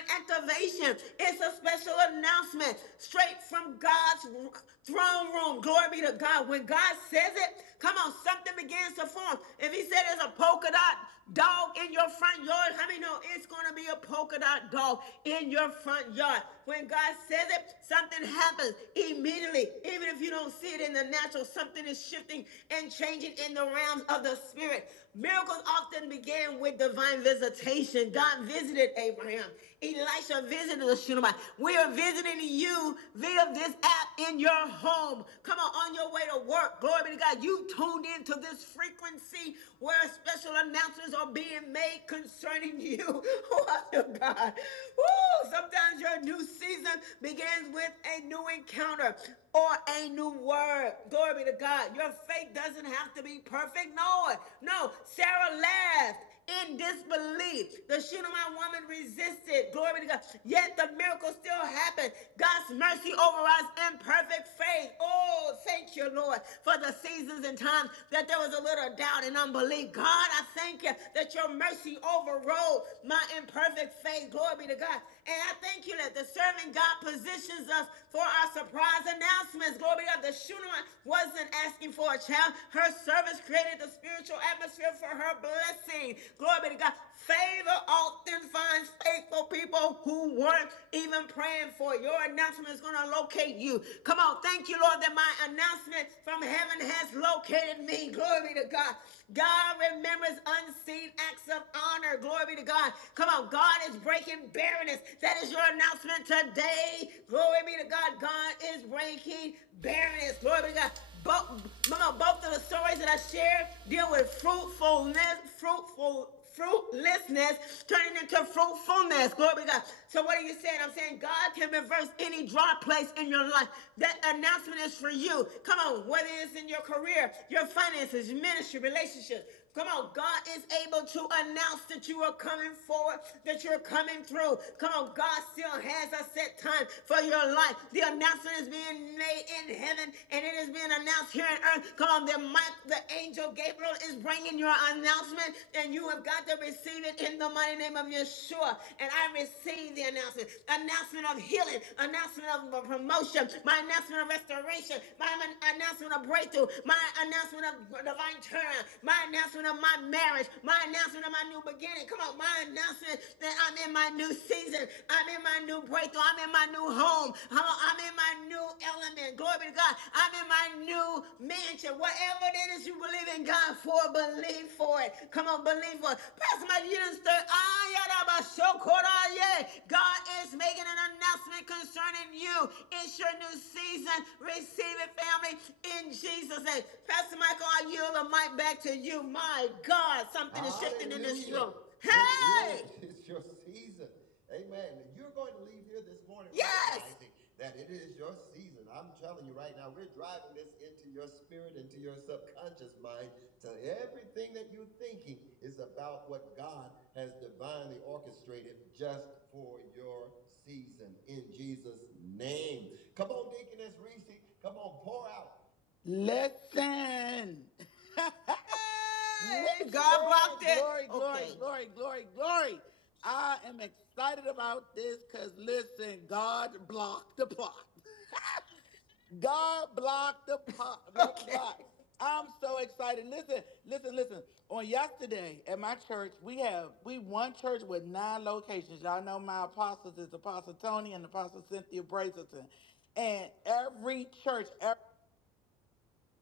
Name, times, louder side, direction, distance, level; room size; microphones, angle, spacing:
voice 1, 0.0-7.5 7.8-11.0 11.3-17.6 17.9-24.8 25.1-29.5 29.8-56.2 56.5-116.3 116.5-129.5 129.8-191.7 192.0-192.8 196.5-197.0 218.7-220.8 221.1-221.5 231.2-231.6, left 16 dB, 65° left, 1.8 m, -31 dB
sound 1, 109.8-115.3, right 5 dB, 30° right, 1.8 m, -45 dB
voice 2, 190.5-191.7 192.1-194.1 194.5-197.3 197.6-209.2 209.5-210.3 210.6-215.5, right 8 dB, 60° right, 6.5 m, -45 dB
voice 3, 216.0-218.8 219.4-222.8 223.2-223.9 224.2-229.0 229.3-231.7 232.2-234.4 234.7-244.9, left 7 dB, 30° left, 0.8 m, -37 dB
26.0 x 15.5 x 9.2 m
hypercardioid pair, 85°, 16 cm